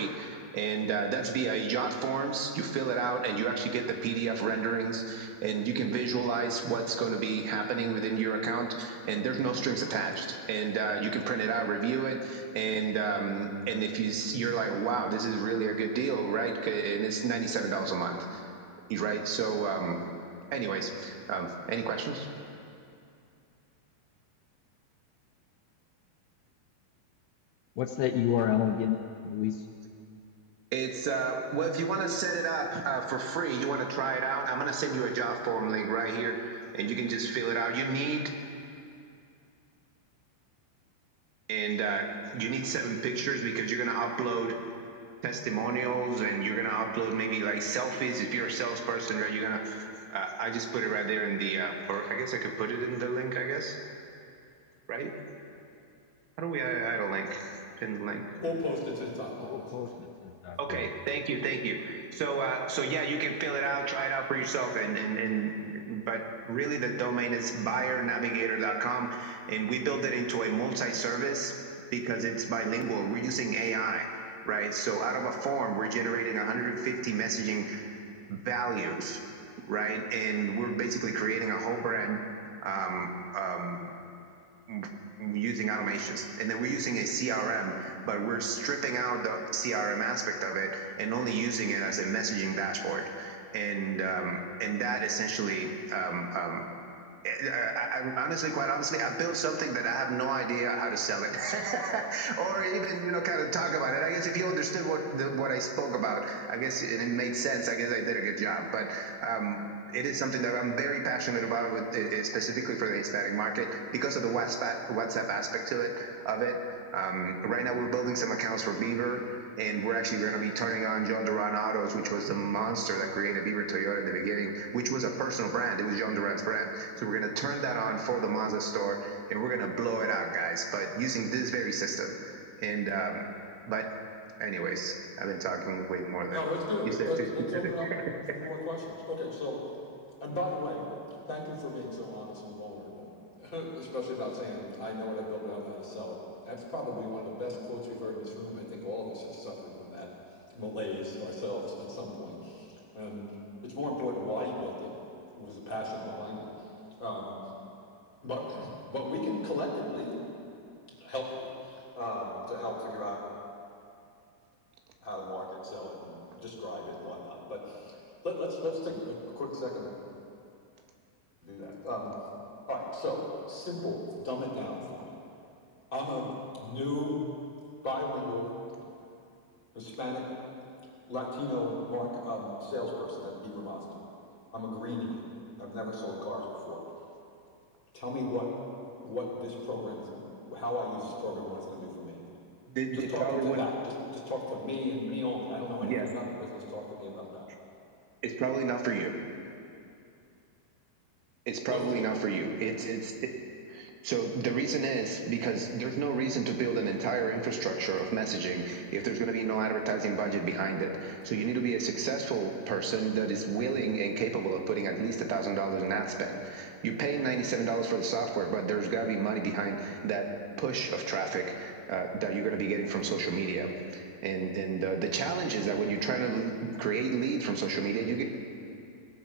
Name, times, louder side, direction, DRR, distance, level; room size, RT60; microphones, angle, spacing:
voice 1, 0.0-18.5 18.9-20.0 20.5-22.3 30.7-38.3 41.5-44.6 45.2-53.8 54.9-55.1 56.4-57.5 57.8-58.2 60.6-71.5 71.9-78.0 78.3-79.2 79.7-82.2 82.6-83.9 84.7-84.9 85.2-96.7 97.2-133.2 133.7-133.9 134.4-136.5 136.9-138.0 192.7-193.6 195.8-196.1 198.2-199.1 201.5-203.1 203.7-220.3 220.6-228.2, right 6 dB, 85° right, 4 dB, 4.2 m, -31 dB
voice 2, 27.8-29.7 59.5-59.9 60.2-60.8, left 10 dB, 75° left, 5 dB, 2.8 m, -30 dB
voice 3, 58.3-60.0 136.3-137.9 138.3-139.6 140.2-140.9 141.3-143.1 143.4-146.2 146.4-150.1 150.5-153.3 153.6-154.9 155.4-156.5 157.0-157.4 158.2-160.1 161.0-163.2 165.0-168.0 168.2-169.9 171.4-172.1 172.7-175.1 175.9-176.3 176.6-177.2 177.8-178.5 179.7-180.3 181.1-184.0 184.5-185.2 185.6-186.8 187.9-188.5 189.0-192.2 192.9-197.5 201.7-201.8, left 1 dB, 30° left, -3 dB, 3.2 m, -36 dB
23.5 x 19.0 x 6.0 m, 2.5 s
omnidirectional pair, 5.6 m